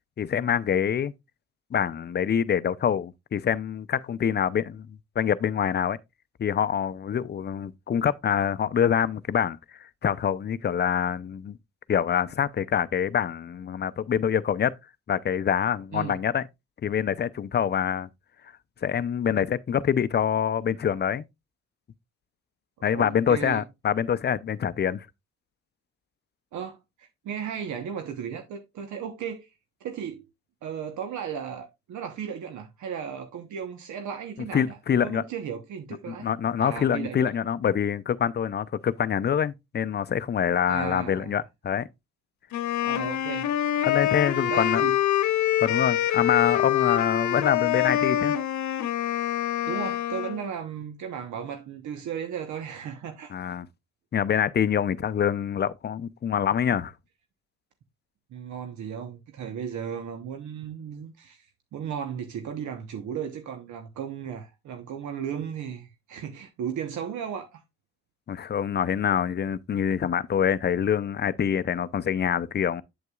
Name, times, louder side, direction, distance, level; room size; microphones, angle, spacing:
voice 1, 0.2-1.1 1.7-6.0 6.4-11.6 11.9-14.7 15.1-16.4 16.8-18.1 18.8-21.2 22.8-25.1 34.5-35.2 36.1-41.9 43.8-44.8 45.6-48.4 53.3-53.7 54.1-56.9 68.3-72.8, left 8 dB, 35° left, 0.5 m, -25 dB
voice 2, 22.9-23.6 26.5-29.5 29.8-30.3 30.6-34.8 35.0-37.3 40.7-41.4 42.8-43.5 44.5-45.0 49.7-53.3 58.3-61.5 61.7-67.6, right 8 dB, 70° right, 1.1 m, -35 dB
Wind instrument woodwind instrument, 42.5-50.4, left 12 dB, 70° left, 0.9 m, -25 dB
8.0 x 8.0 x 2.3 m
cardioid pair, 90°, 30 cm